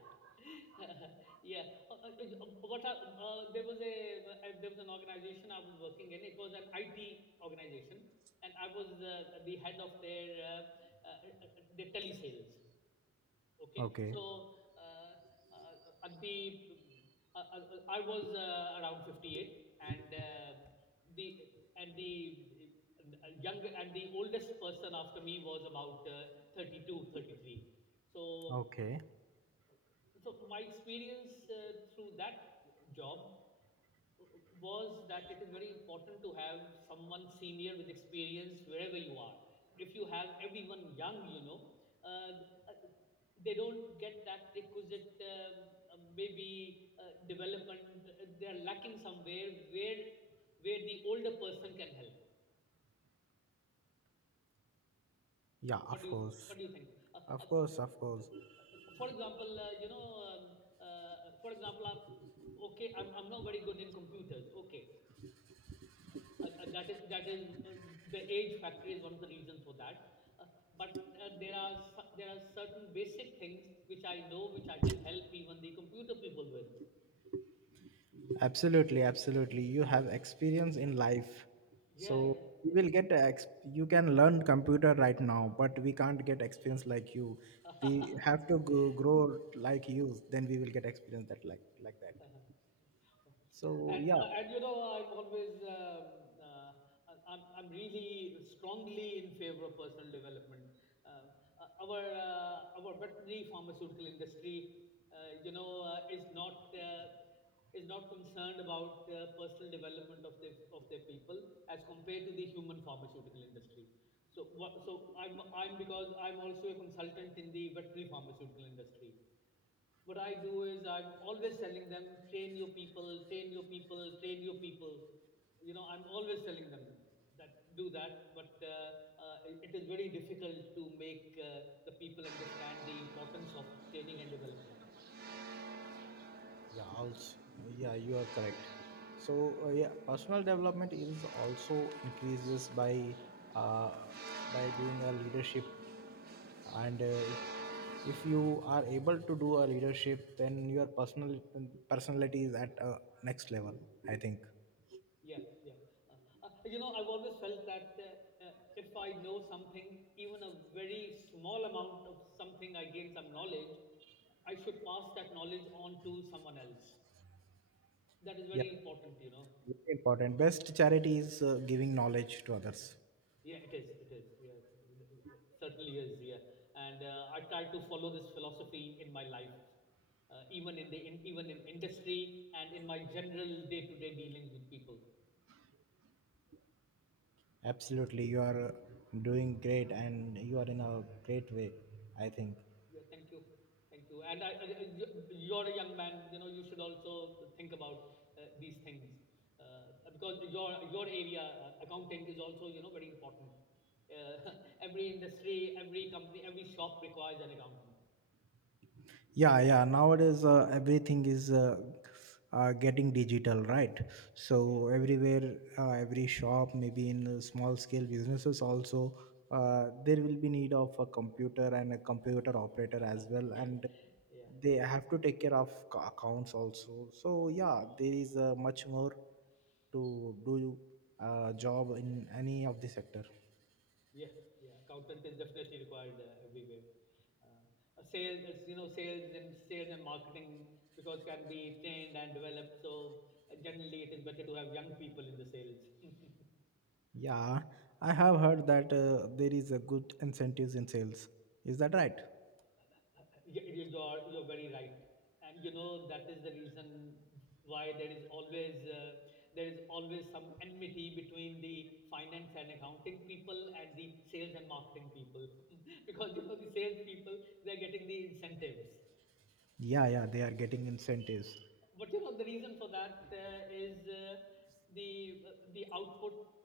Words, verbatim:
Yeah. Uh, uh, what are, uh, there was a uh, there was an organization I was working in. It was an I T organization, and I was uh, the head of their uh, uh, uh, their telesales. Okay, Okay. so uh, uh, at the uh, uh, I was uh, around fifty-eight, and uh, the and the uh, younger and the oldest person after me was about uh, thirty-two, thirty-three. So Okay. so my experience uh, through that job was that it is very important to have someone senior with experience wherever you are. If you have everyone young, you know, uh, uh, they don't get that requisite um, uh, maybe uh, development. uh, They're lacking somewhere where where the older person can help. Yeah, What of do you what course. do you think? Uh, Of uh, course, of course. for example, uh, you know, um, uh, for example, I'm, okay, I'm, I'm not very good in computers. Okay, uh, uh, that is that is uh, the age factor is one of the reasons for that. Uh, but uh, there are cer- there are certain basic things which I know which I can help even the computer people with. Absolutely, absolutely. You have experience in life. Yeah, So yeah, you will get a ex- you can learn computer right now, but we can't get experience like you. We have to go, grow like you, then we will get experience that like like that. So and yeah, uh, and you know I'm always um, uh, I'm I'm really strongly in favor of personal development. Uh, uh, our uh, our veterinary pharmaceutical industry, uh, you know, uh, is not uh, is not concerned about uh, personal development of their of their people as compared to the human pharmaceutical industry. So what? So I'm I'm because I'm also a consultant in the veterinary pharmaceutical industry. What I do is I'm always telling them, train your people, train your people, train your people. You know, I'm always telling them that do that, but uh, uh, it it is very difficult to make uh, the people understand the importance of training and development. yeah, also, yeah, you are correct. So uh, yeah, personal development is also increases by uh, by doing a leadership, and uh, if you are able to do a leadership, then your personal personality is at a next level, I think. Yeah, yeah. Uh, uh, you know, I've always felt that uh, uh, if I know something, even a very small amount of something, I gain some knowledge, I should pass that knowledge on to someone else. That is Yeah, very important, you know. very important. Best charity is uh, giving knowledge to others. Yeah, it is. It is. Yeah, it certainly is. Yeah, and uh, I try to follow this philosophy in my life, uh, even in the in, even in industry and in my general day-to-day dealings with people. Absolutely, you are uh, doing great, and you are in a great way, I think. Yeah, thank you, thank you. And I, I, I- you're a young man. You know, you should also think about uh, these things uh, because your your area, uh, accounting, is also you know very important. Uh, every industry, every company, every shop requires an accountant. Yeah, yeah. Nowadays, uh, everything is uh, uh, getting digital, right? Yeah. So everywhere, uh, every shop, maybe in uh, small scale businesses, also uh, there will be need of a computer and a computer operator as well, Yeah, and yeah, they have to take care of ca- accounts also. So yeah, there is uh, much more to do uh, job in any of the sector. yeah, yeah. Accountant is definitely required uh, everywhere. Uh, a sales, it's, you know, sales and sales and marketing because can be trained and developed. So uh, generally, it is better to have young people in the sales. Yeah, I have heard that uh, there is a good incentives in sales. Is that right? Yeah, you're you're very right, and you know that is the reason why there is always uh, there is always some enmity between the finance and accounting people and the sales and marketing people because you know the sales people they're getting the incentives. Yeah, yeah, they are getting incentives. But you know the reason for that uh, is uh, the uh, the output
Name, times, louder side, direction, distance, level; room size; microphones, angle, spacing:
voice 1, 0.4-8.0 8.4-11.3 11.7-12.5 13.6-13.8 14.1-14.4 14.8-15.2 15.5-17.1 17.3-19.5 19.8-20.6 21.0-21.5 21.7-22.7 23.0-26.3 26.5-27.6 28.1-28.6 30.2-32.4 32.8-33.3 34.3-39.4 39.8-41.6 42.0-42.8 43.4-50.1 50.6-52.1 55.8-56.2 56.5-56.9 57.1-57.6 58.2-58.3 58.7-60.5 60.8-62.0 62.6-64.8 66.4-70.0 70.4-76.8 81.9-82.8 87.6-88.1 88.8-88.9 92.2-92.4 93.0-93.1 93.9-96.7 97.1-100.7 101.0-101.3 101.6-104.6 105.1-107.1 107.7-113.9 114.3-119.1 120.0-125.0 125.6-127.0 127.3-131.6 132.0-133.6 133.9-134.8 155.2-155.8 156.1-163.7 164.4-166.9 168.2-169.5 172.8-172.9 173.4-176.4 176.7-179.5 180.3-185.0 192.9-193.4 193.9-198.0 198.4-199.1 199.6-203.5 204.1-207.9 214.6-214.8 223.1-223.3 223.5-224.5 234.1-234.3 234.6-236.8 237.4-237.7 238.0-240.6 241.0-243.2 243.5-246.3 252.8-254.9 255.4-268.8 271.9-276.3, left 1 dB, 35° left, 2.7 m, -47 dB
voice 2, 13.8-14.2 19.3-19.5 28.5-29.0 55.6-56.3 57.3-58.5 58.7-59.0 62.4-62.6 65.2-65.3 66.1-66.5 74.8-75.0 77.3-77.5 78.1-81.4 82.1-82.3 82.6-87.4 87.8-92.1 93.6-94.2 136.7-138.6 139.3-143.1 143.5-144.1 144.5-145.6 146.7-147.4 148.0-153.8 154.0-154.4 154.9-155.0 168.5-168.6 169.9-172.9 187.6-188.8 189.1-191.7 192.2-192.5 209.1-211.9 212.5-219.1 219.5-223.8 224.5-229.1 229.9-230.8 231.2-233.2 247.1-247.6 248.0-251.3 251.6-252.1 269.8-271.6, right 5 dB, 75° right, 0.5 m, -33 dB
sound 1, 132.2-148.5, right 2 dB, 45° right, 1.1 m, -49 dB
26.0 x 13.5 x 7.9 m
head